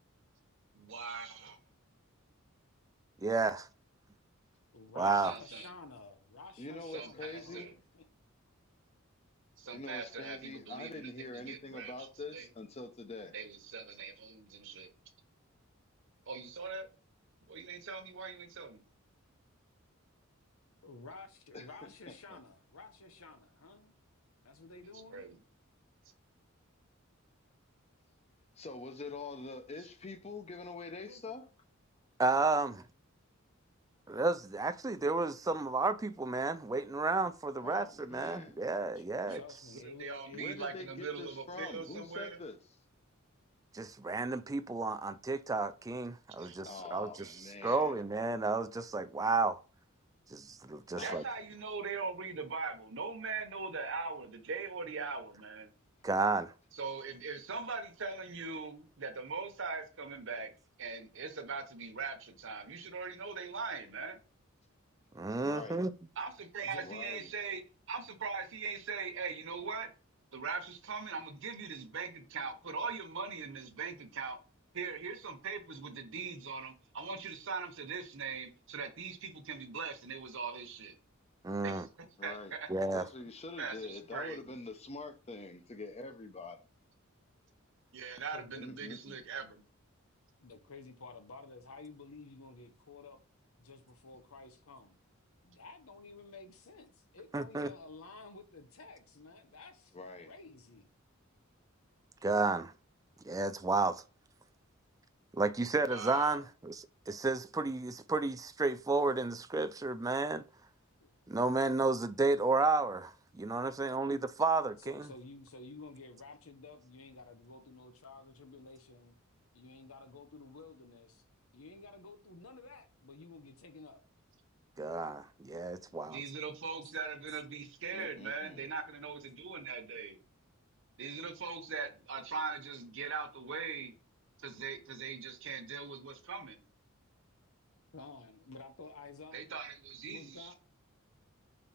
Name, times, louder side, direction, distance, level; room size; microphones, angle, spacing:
voice 1, 0.8-1.6 5.2-5.7 6.9-7.7 9.6-11.9 12.3-12.5 13.3-14.9 16.3-16.9 17.5-18.8 25.1-25.3 31.1-31.2 39.2-39.4 39.8-42.4 46.4-46.6 47.2-47.4 47.7-47.8 51.0-55.7 56.7-60.5 60.8-64.2 66.2-67.6 67.9-69.9 70.3-74.4 74.7-80.9 81.6-81.9 82.2-82.7 83.6-84.5 87.9-89.6 105.9-106.4 126.0-130.2 131.0-133.9 134.4-136.6 139.3-140.6, right 5 dB, 65° right, 1.1 m, -41 dB
voice 2, 3.2-3.6 5.0-5.3 32.2-32.8 34.1-39.4 43.7-47.1 47.6-49.6 50.3-51.2 56.0-56.5 65.1-65.9 81.4-81.9 82.7-83.1 97.3-97.7 102.2-102.7 103.2-104.0 105.3-110.4 111.3-115.1 124.8-126.2, right 3 dB, 15° right, 0.4 m, -32 dB
voice 3, 4.7-8.0 20.8-23.9 24.4-25.4 39.0-40.4 66.6-67.0 88.3-88.8 90.4-93.2 93.6-95.0 95.4-100.0 100.3-100.9 111.0-111.1 114.8-119.2 119.5-121.2 121.5-124.0 125.9-126.0 126.8-126.9 128.0-128.1 137.9-139.4 140.0-140.5, left 3 dB, 85° left, 1.0 m, -52 dB
voice 4, 6.6-7.7 9.7-13.3 21.5-22.4 28.6-31.5 37.6-38.6 40.3-42.6 46.6-48.1 51.0-51.2 65.4-65.8 66.8-67.3 82.2-82.5 82.9-86.6 88.6-89.2 99.9-100.3 127.9-128.6, left 3 dB, 30° left, 0.8 m, -45 dB
5.4 x 4.2 x 4.2 m
head